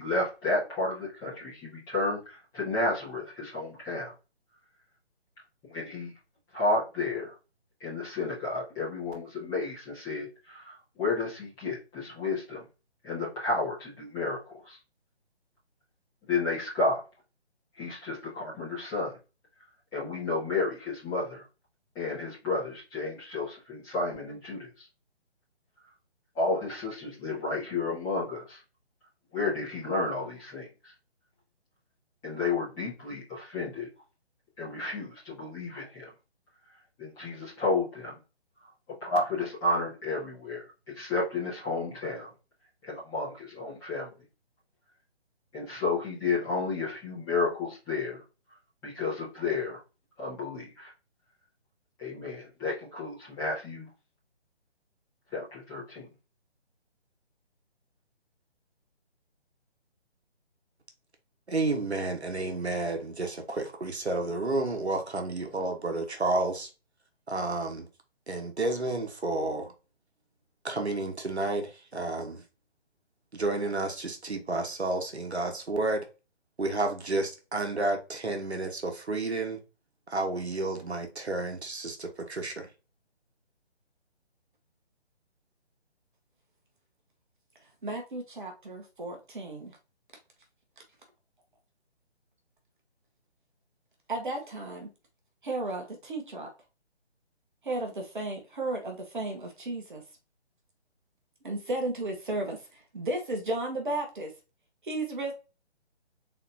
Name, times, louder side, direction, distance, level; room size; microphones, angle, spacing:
voice 1, 0.0-4.1 5.7-6.1 6.5-7.3 7.8-12.6 13.0-14.8 16.3-17.0 17.8-19.1 19.9-21.4 21.9-24.9 26.3-28.6 29.3-30.9 32.2-33.9 34.6-36.1 37.0-38.1 39.0-40.6 40.9-42.3 42.8-44.1 45.5-48.2 48.8-49.8 50.2-50.9 52.0-53.9 55.3-56.1, left 3 dB, 10° left, 2.1 m, -31 dB
voice 2, 61.5-66.7 67.3-67.9 68.3-69.7 70.6-72.4 73.3-76.1 76.6-79.6 80.1-82.7, right 2 dB, 75° right, 1.2 m, -31 dB
voice 3, 87.8-89.8 94.1-94.9 95.4-96.5 97.6-100.0 101.4-104.3 104.8-105.3, right 2 dB, 50° right, 1.1 m, -34 dB
4.0 x 4.0 x 2.7 m
figure-of-eight pair, 145°, 33 cm